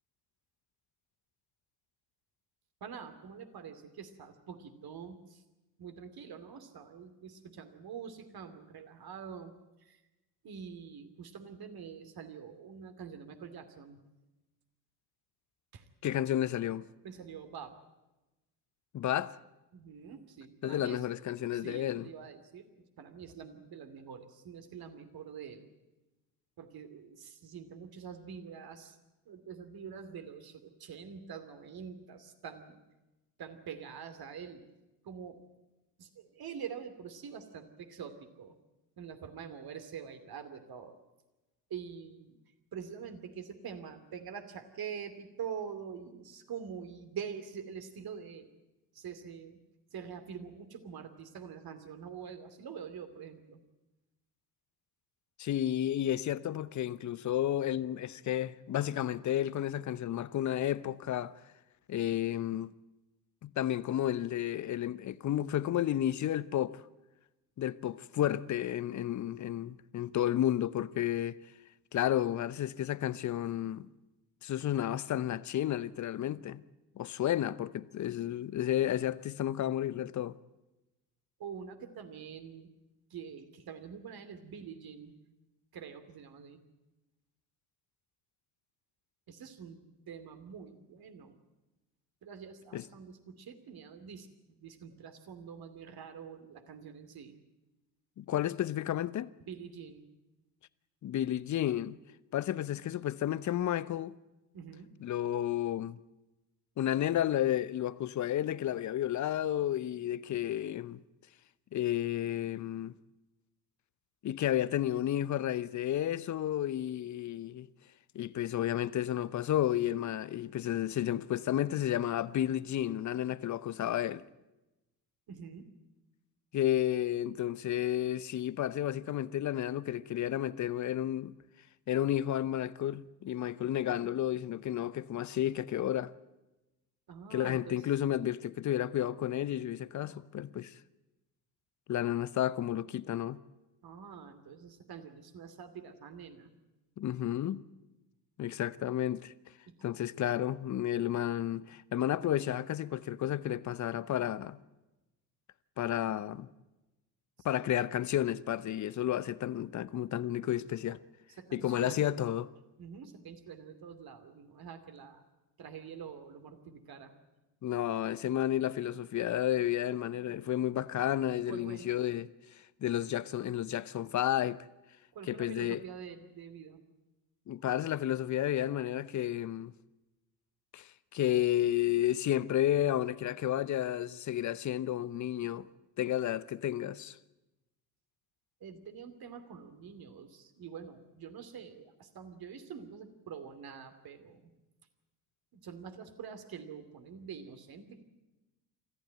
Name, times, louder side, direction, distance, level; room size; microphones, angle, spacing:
voice 1, 2.8-5.4 5.8-9.5 9.8-10.0 10.4-14.0 15.7-15.9 17.0-17.8 19.7-21.1 21.5-25.7 26.6-29.0 29.3-32.8 33.4-34.6 35.0-35.4 36.0-38.6 39.0-40.9 41.7-48.5 48.9-49.6 49.9-53.6 81.4-82.7 83.1-85.2 85.7-86.6 89.3-91.4 92.2-97.4 99.4-100.1 104.5-104.9 125.3-125.7 137.1-137.9 143.8-146.5 149.7-149.8 157.4-157.5 161.4-162.3 162.8-165.2 165.6-167.1 171.5-171.9 175.1-176.8 188.6-194.5 195.5-198.0, right 7 dB, 45° right, 2.7 m, -45 dB
voice 2, 16.0-16.9 18.9-19.4 20.6-22.1 55.4-61.3 61.9-62.7 63.4-66.8 67.6-71.4 71.9-73.9 74.4-76.6 77.0-80.3 92.7-92.8 98.2-99.3 101.0-102.0 102.3-104.1 105.0-106.0 106.8-111.0 111.7-112.9 114.2-117.7 118.1-124.2 126.5-131.3 131.9-136.1 137.3-140.8 141.9-143.4 147.0-147.6 148.4-149.3 149.8-154.6 155.8-156.5 157.4-161.0 161.5-162.5 167.6-172.3 172.8-174.6 175.3-175.8 177.5-179.7 180.7-185.7 186.0-187.2, left 12 dB, 35° left, 0.8 m, -32 dB
24.5 x 15.0 x 9.1 m
figure-of-eight pair, 55°, 50 cm